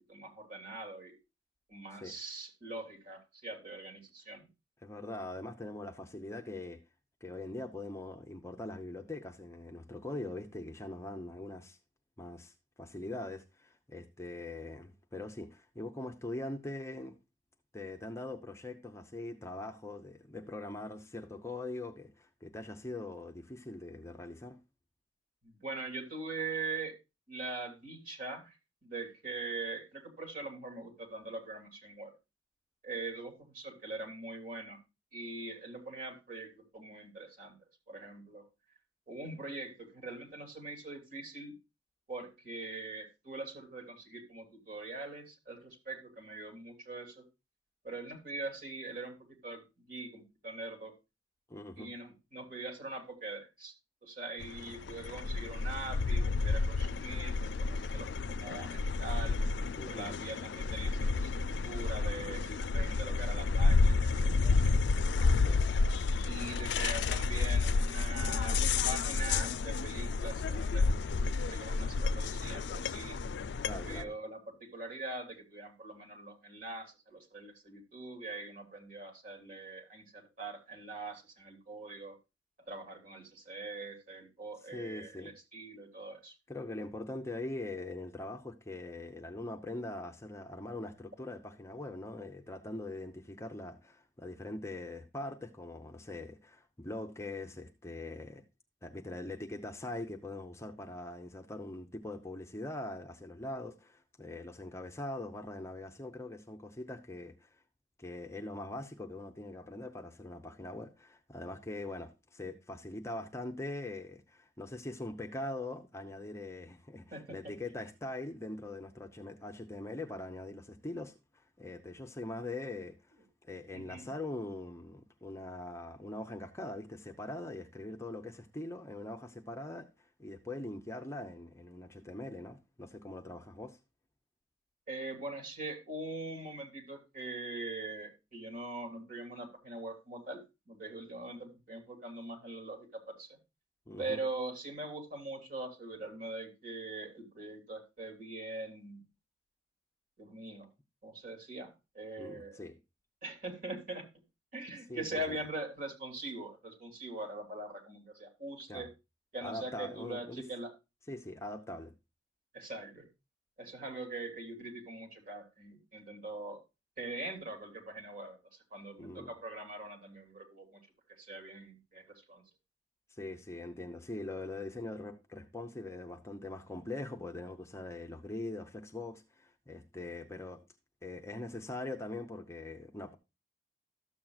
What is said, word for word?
más ordenado y con Sí, más lógica, ¿cierto? De organización. es verdad. Además tenemos la facilidad que, que hoy en día podemos importar las bibliotecas en, en nuestro código, ¿viste? Que ya nos dan algunas más facilidades. Este, pero sí, y vos como estudiante, ¿te, te han dado proyectos así, trabajos de, de programar cierto código que, que te haya sido difícil de, de realizar? Bueno, yo tuve la dicha de que, creo que por eso a lo mejor me gusta tanto la programación web. Eh, tuve un profesor que él era muy bueno y él le ponía proyectos como muy interesantes. Por ejemplo, hubo un proyecto que realmente no se me hizo difícil porque tuve la suerte de conseguir como tutoriales al respecto que me ayudó mucho eso. Pero él nos pidió así, él era un poquito geek, un poquito nerdo, y Ujú. nos, nos pidió hacer una Pokédex. Entonces ahí tuve que conseguir un A P I que pudiera consumir, que conociera los Pokémon y tal. Ujú. Sabía también de la infraestructura, de, de lo que era la página, y de crear también una página de películas y de películas que se reproducían por cine. Claro, Me claro. dio la particularidad de que tuvieran por lo menos los enlaces a los trailers de YouTube y ahí uno aprendió a hacerle, a insertar enlaces en el código, a trabajar con el C S S, el, co- Sí, eh, el sí. estilo y todo eso. Creo que lo importante ahí eh, en el trabajo es que el alumno aprenda a hacer, a armar una estructura de página web, ¿no? Eh, tratando de identificar la- las diferentes partes, como, no sé, bloques, este, la, ¿viste? La, la etiqueta S I que podemos usar para insertar un tipo de publicidad hacia los lados, eh, los encabezados, barras de navegación, creo que son cositas que que es lo más básico que uno tiene que aprender para hacer una página web. Además que, bueno, se facilita bastante. eh, no sé si es un pecado añadir eh, la etiqueta style dentro de nuestro H T M L para añadir los estilos. Este, yo soy más de eh, Ujú. enlazar un- una, una hoja en cascada, ¿viste? Separada y escribir todo lo que es estilo en una hoja separada y después linkearla en, en un H T M L, ¿no? No sé cómo lo trabajas vos. Eh, bueno, hace un momentito que, que yo no, no programo una página web como tal, como te dije últimamente me estoy enfocando más en la lógica per se, Ujú. pero sí me gusta mucho asegurarme de que el proyecto esté bien, Dios mío, ¿cómo se decía? Mm, Eh, sí, que sí, sí, sea sí. bien re- responsivo, responsivo era la palabra, como que se Claro. ajuste, que no sea que Adaptable. tú Un- le un achiques dis- la... Sí, sí, adaptable. Exacto. Eso es algo que, que yo critico mucho cada que intento, que entro a cualquier página web. Entonces, cuando me toca Mm, programar una, también me preocupo mucho porque sea bien, bien responsive. sí, sí, entiendo. Sí, lo, lo de diseño re- responsive es bastante más complejo porque tenemos que usar eh, los grids, los flexbox, este, pero eh, es necesario también porque una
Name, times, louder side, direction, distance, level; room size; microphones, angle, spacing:
voice 1, 0.1-1.1 1.7-4.5 25.4-26.9 27.3-28.6 28.8-32.1 32.8-34.8 35.1-37.6 37.9-38.5 39.1-41.5 42.1-47.2 47.8-50.9 51.8-53.7 54.0-59.4 59.8-64.8 66.2-70.9 71.5-73.2 73.7-82.2 82.7-86.3 117.1-117.4 123.7-124.1 134.9-140.4 140.7-143.4 144.0-149.0 150.2-150.7 151.0-151.7 151.9-152.6 153.2-154.0 154.5-158.9 159.3-160.7 162.5-163.1 163.6-166.6 167.0-170.8 171.1-172.4, right 2 dB, 50° right, 3.0 m, -42 dB
voice 2, 4.8-6.8 7.2-11.8 12.2-17.1 17.7-24.6 51.5-51.9 59.8-60.2 65.4-65.6 66.6-66.7 73.6-74.1 84.7-85.3 86.5-98.4 98.8-107.5 108.0-123.1 123.4-133.8 143.9-144.2 152.2-152.7 154.9-155.4 158.7-158.9 159.4-160.5 161.1-161.9 169.0-169.3 173.1-180.6 181.0-183.1, left 2 dB, 15° left, 0.7 m, -42 dB
sound 1, 54.4-74.0, left 4 dB, 70° left, 0.4 m, -30 dB
13.0 x 7.5 x 2.3 m
head